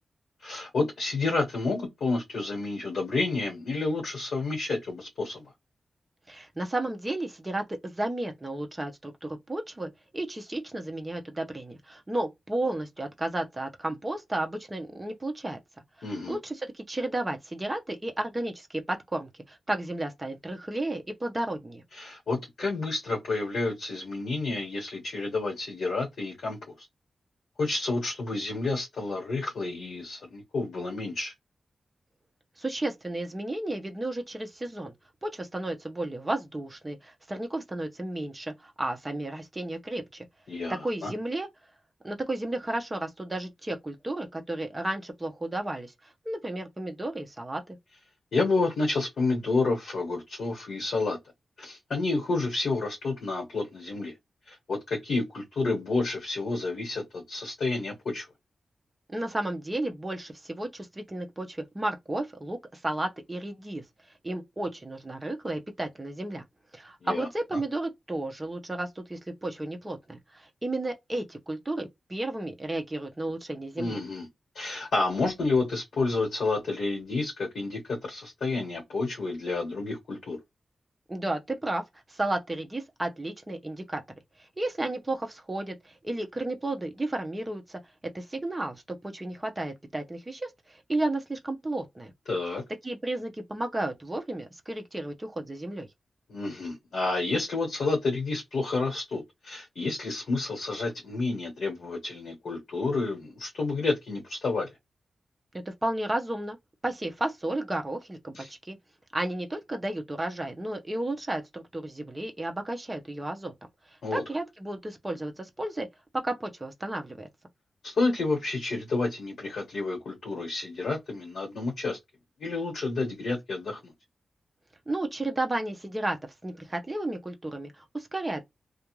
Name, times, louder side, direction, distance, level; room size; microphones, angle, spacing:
voice 1, 0.4-5.5 16.0-16.4 21.9-26.9 27.6-31.3 40.5-41.1 48.3-51.2 51.6-54.1 54.5-58.3 67.0-67.3 73.8-74.3 74.5-80.4 92.3-92.6 96.3-104.7 108.3-108.5 114.0-114.2 117.8-122.0 122.4-123.9, left 3 dB, 70° left, 1.1 m, -30 dB
voice 2, 6.3-15.6 16.0-21.8 32.6-34.9 35.2-40.3 40.7-41.5 42.0-47.8 59.1-62.6 62.8-63.8 64.2-66.4 66.7-74.0 81.1-81.8 82.1-84.0 84.4-87.8 88.1-92.1 92.8-95.9 105.5-106.6 106.8-108.8 109.1-113.5 114.1-115.9 116.2-117.3 124.9-126.2 126.4-128.4, right 1 dB, 15° right, 0.6 m, -33 dB
2.5 x 2.3 x 2.9 m
wide cardioid pair, 150°, 0 cm